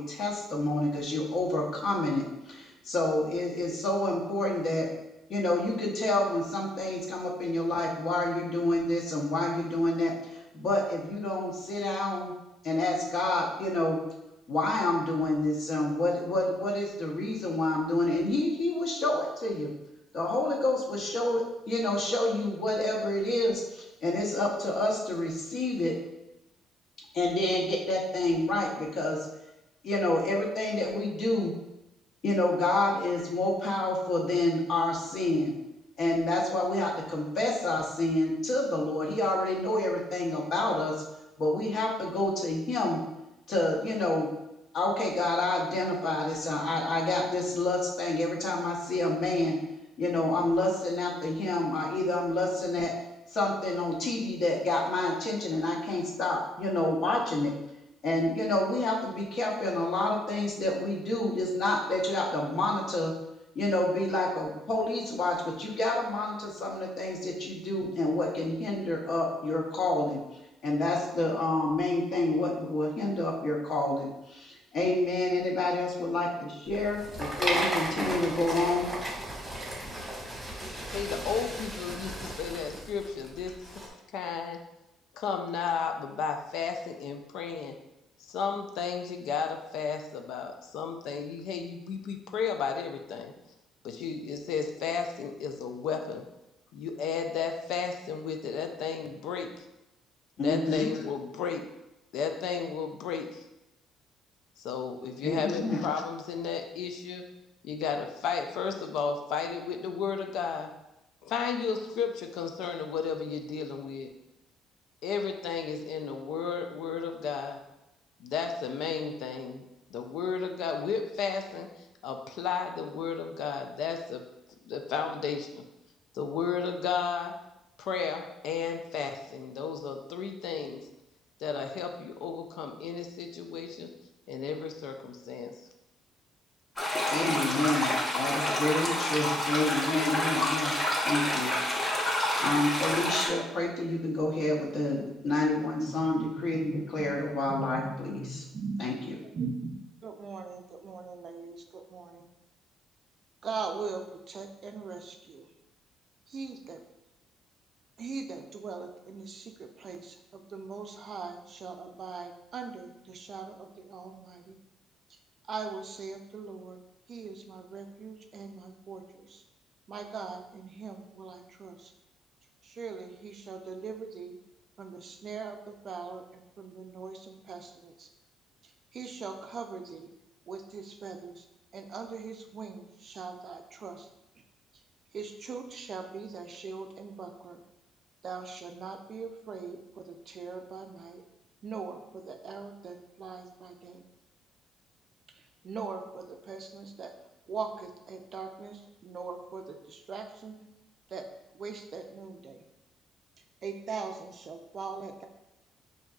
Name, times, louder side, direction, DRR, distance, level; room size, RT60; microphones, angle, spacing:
voice 1, 0.0-4.9 5.3-12.3 12.6-14.0 14.5-19.7 20.1-26.0 27.1-29.3 29.8-31.5 32.2-35.5 36.0-41.0 41.4-43.0 43.5-44.3 44.7-49.6 50.0-52.9 53.3-57.5 58.0-63.1 63.5-70.2 70.6-78.9 100.4-100.9 105.2-105.8 137.1-140.8 141.0-141.5 142.4-148.4 148.8-148.9, left 2 dB, 50° left, -2 dB, 0.9 m, -28 dB
sound 1, 76.7-83.9, right 1 dB, 5° right, 1.1 m, -35 dB
voice 2, 80.6-83.8 84.1-84.6 85.1-87.8 88.2-93.3 93.8-96.3 96.7-99.6 100.4-101.7 102.1-103.4 104.6-107.2 107.6-110.7 111.2-114.1 115.0-117.6 118.2-121.7 122.0-124.3 124.6-125.6 126.1-127.4 127.8-130.9 131.4-133.9 134.3-135.7, left 6 dB, 80° left, 5 dB, 0.4 m, -33 dB
sound 2, 136.8-143.3, left 1 dB, 15° left, 0.8 m, -29 dB
voice 3, 145.9-148.8 149.2-149.8 150.0-152.3 153.4-155.5 156.3-156.8 158.0-164.6 165.5-166.8 167.1-169.4 169.9-171.9 172.6-174.4 174.8-178.1 178.6-180.1 180.5-181.4 181.7-184.1 185.1-187.6 188.2-191.2 191.6-194.0 195.6-197.1 197.5-200.6 201.1-201.2 201.5-202.6 203.6-205.3, right 4 dB, 40° right, 5 dB, 0.4 m, -41 dB
5.9 x 2.7 x 2.3 m, 0.93 s
cardioid pair, 155°, 0 cm